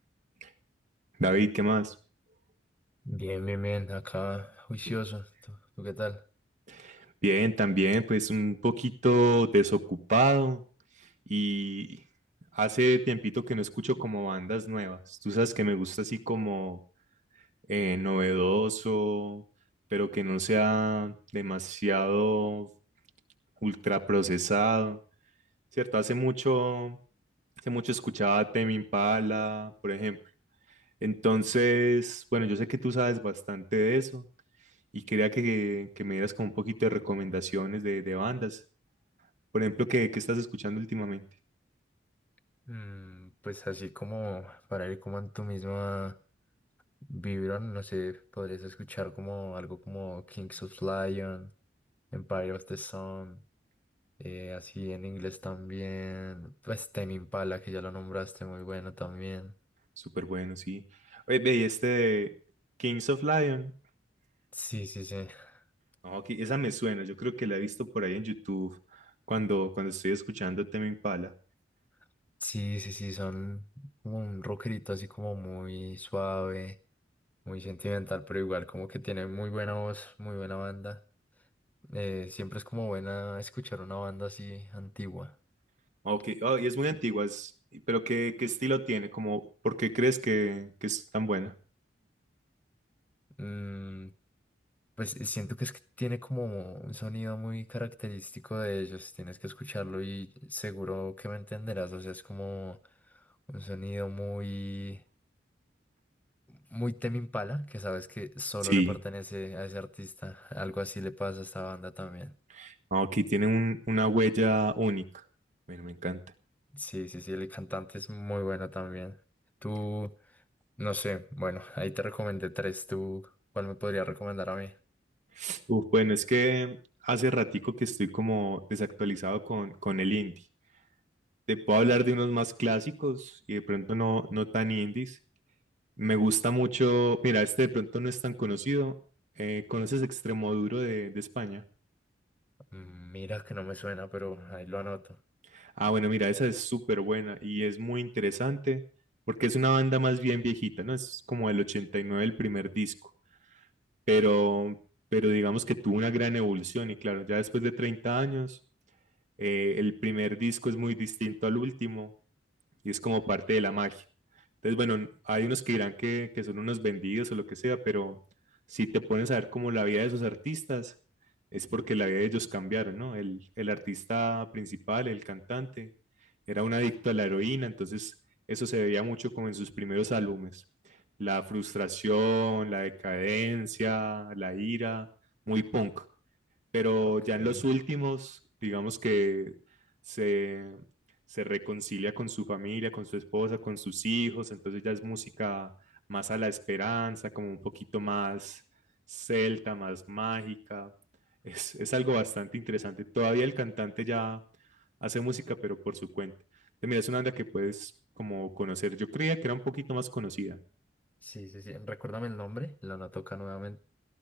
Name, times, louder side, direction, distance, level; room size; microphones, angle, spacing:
voice 1, 1.2-1.9 4.9-5.0 6.7-10.6 11.3-12.0 12.5-16.8 17.7-19.4 19.9-22.7 23.6-25.0 25.8-27.0 27.7-30.2 31.0-34.3 34.9-38.6 39.5-41.2 60.1-60.8 61.1-62.3 62.8-63.7 66.0-71.3 86.0-87.5 87.9-91.5 108.6-109.0 112.6-115.0 115.7-116.2 125.4-126.8 127.0-130.3 131.5-135.2 136.0-138.9 139.4-141.6 145.5-148.8 149.3-152.9 154.1-154.8 155.1-158.6 159.4-162.1 162.8-164.0 164.6-168.2 168.7-170.9 171.5-175.9 176.5-178.1 178.5-180.6 181.2-185.1 185.5-186.1 186.7-189.5 190.1-190.8 191.3-195.7 196.1-198.6 199.1-200.9 201.4-204.4 205.0-206.3 206.8-207.9 208.2-210.6, right 1 dB, 40° right, 1.5 m, -29 dB
voice 2, 3.0-6.2 42.7-46.2 47.1-51.5 52.1-53.4 54.2-59.5 64.5-65.6 72.4-76.8 77.5-81.0 81.9-85.3 93.4-94.1 95.0-102.8 103.1-105.0 106.5-112.3 116.7-119.2 119.6-120.4 120.8-124.7 142.7-145.2 187.4-187.6 211.2-213.8, left 1 dB, 10° left, 0.7 m, -37 dB
17.0 x 13.5 x 5.1 m
head